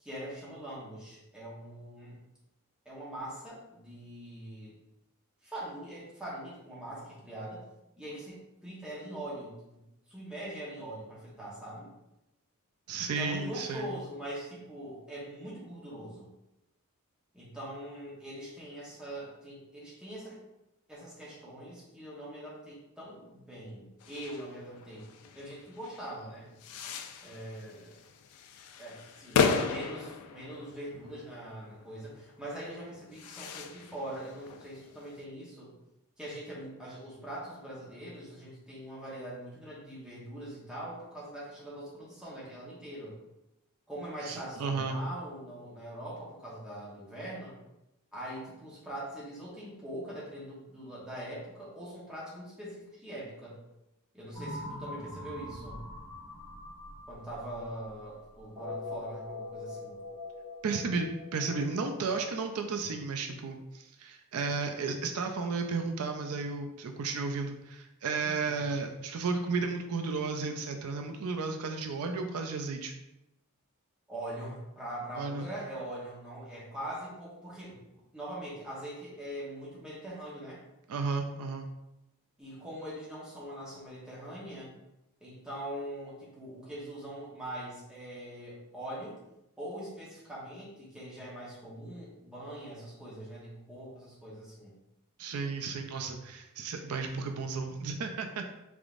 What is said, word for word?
que era chama langos. É um é uma massa de farinha, é farinha, uma massa que é criada, e aí você frita ela em óleo, submerge ela em óleo para fritar, sabe? E é muito Sim, sim. gostoso, mas tipo, é muito gorduroso. Então, eles têm essa, tem- eles têm essa, essas questões que eu não me adaptei tão bem. Eu não me adaptei. Tem gente que gostava, né? É, sim, menos, menos verduras na, na coisa. Mas aí eu já percebi que são coisas de fora. Eu não sei se tu também tem isso. Que a gente, é mu- a- os pratos brasileiros, a gente tem uma variedade muito grande de verduras e tal, por causa da questão da nossa produção, né? Que é ano inteiro. Como é mais Aham. sazonal no- na Europa por causa da- do inverno, aí tipo, os pratos eles ou tem pouca, dependendo do- do- da época, ou são pratos muito específicos de época. Eu não sei se tu também percebeu isso quando tava tipo, morando fora, alguma coisa assim. Percebi, percebi. Não, t- eu acho que não tanto assim, mas tipo. É, você estava falando, eu ia perguntar, mas aí eu, eu continuei ouvindo. Uhum. É, tu falou que a comida é muito gordurosa, etcétera. É muito gordurosa por causa de óleo ou por causa de azeite? Óleo, pra, pra Óleo. búlgara é óleo, não é quase um pouco, porque, novamente, azeite é muito mediterrâneo, né? Aham, aham. E como eles não são uma nação mediterrânea, então, tipo, o que eles usam mais é óleo, ou especificamente, que aí já é mais comum, banha, essas coisas, né? De porco, essas coisas assim. Sim, sim. Nossa, esse banho de porco é bonzão.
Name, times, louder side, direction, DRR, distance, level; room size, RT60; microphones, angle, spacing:
voice 1, 0.0-2.2 2.8-4.8 5.4-7.6 8.0-11.9 13.1-16.3 17.3-20.4 20.9-25.1 25.3-26.5 27.2-28.0 28.8-35.7 36.2-43.2 43.9-47.6 48.1-53.6 54.1-55.8 57.1-60.0 68.2-68.6 74.1-77.8 78.1-80.6 82.4-84.7 85.2-89.2 89.6-94.7, right 1 dB, 5° right, -7 dB, 1.0 m, -42 dB
voice 2, 12.9-13.9 44.2-45.0 60.6-72.9 75.2-75.5 80.9-81.7 95.2-98.4, right 4 dB, 75° right, 5 dB, 0.4 m, -33 dB
sound 1, 24.0-35.2, left 5 dB, 75° left, 0.4 m, -36 dB
sound 2, 54.3-58.0 58.4-62.7, left 2 dB, 25° right, 1.4 m, -43 dB
3.5 x 3.5 x 2.5 m, 0.91 s
head